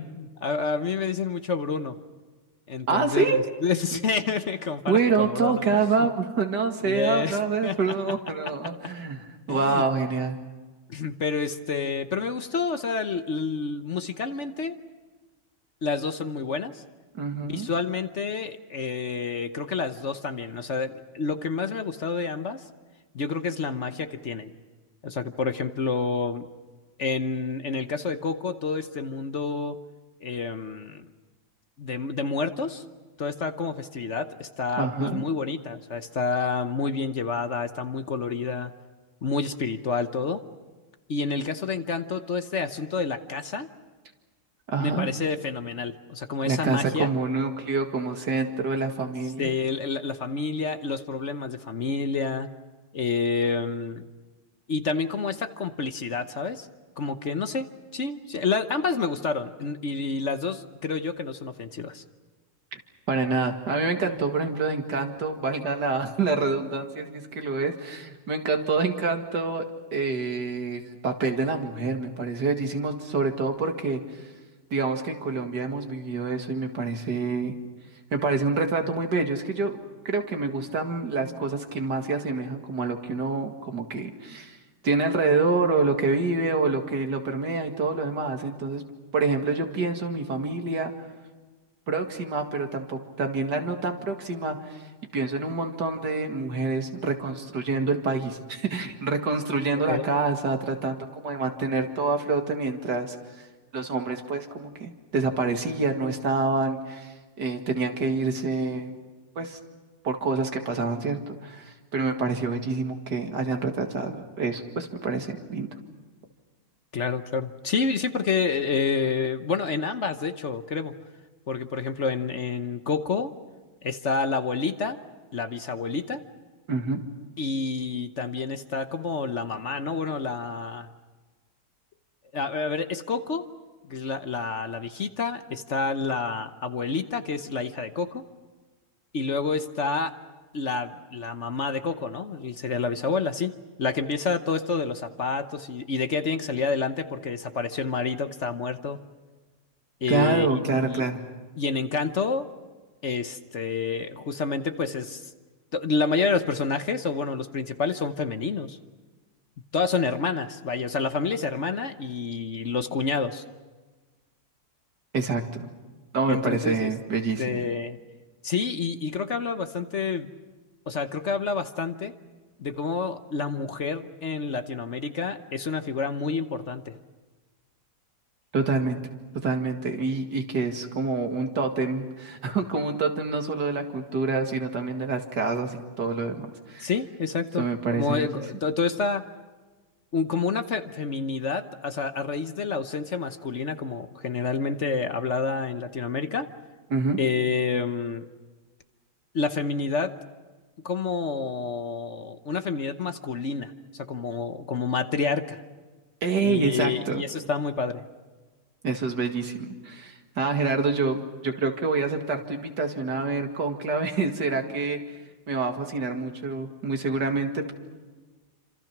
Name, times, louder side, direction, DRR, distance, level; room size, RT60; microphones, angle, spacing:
voice 1, 0.1-2.0 2.7-6.1 6.8-7.8 9.5-9.9 10.9-14.8 15.8-16.8 17.4-22.6 23.1-24.5 25.0-26.5 27.0-29.8 30.2-31.1 31.8-32.8 33.2-38.7 39.2-40.4 41.1-43.7 44.8-47.1 49.4-52.5 52.9-54.1 54.7-56.7 57.0-57.7 57.9-62.0 99.9-100.1 116.9-120.9 121.5-123.3 123.8-125.0 125.3-126.2 127.4-130.9 132.3-133.5 133.9-138.2 139.1-140.1 140.5-143.5 143.8-149.0 150.0-151.0 151.6-152.5 153.0-155.3 155.7-158.8 159.7-163.4 166.3-166.9 167.4-168.0 168.4-170.3 170.9-172.1 172.6-176.9 186.8-189.2 190.1-196.5 197.2-198.3 199.3-200.1 200.8-205.6 206.4-208.0, left 5 dB, 50° left, 9 dB, 1.2 m, -28 dB
voice 2, 2.9-3.4 3.9-4.0 4.9-10.4 17.1-17.7 34.8-35.2 44.7-45.1 46.4-49.6 62.7-62.8 63.1-69.7 69.9-74.0 74.7-77.6 78.1-84.6 84.8-88.8 89.1-90.9 91.9-94.8 95.1-103.2 103.7-108.9 109.4-109.6 110.0-115.7 126.7-127.0 150.1-151.2 165.1-165.7 166.1-167.7 178.5-179.0 179.3-186.9 187.6-188.4 196.9-197.2 206.2-207.2 208.8-215.0 215.5-217.7, right 4 dB, 85° right, 4 dB, 2.7 m, -27 dB
28.5 x 26.5 x 6.0 m, 1.3 s
omnidirectional pair, 1.8 m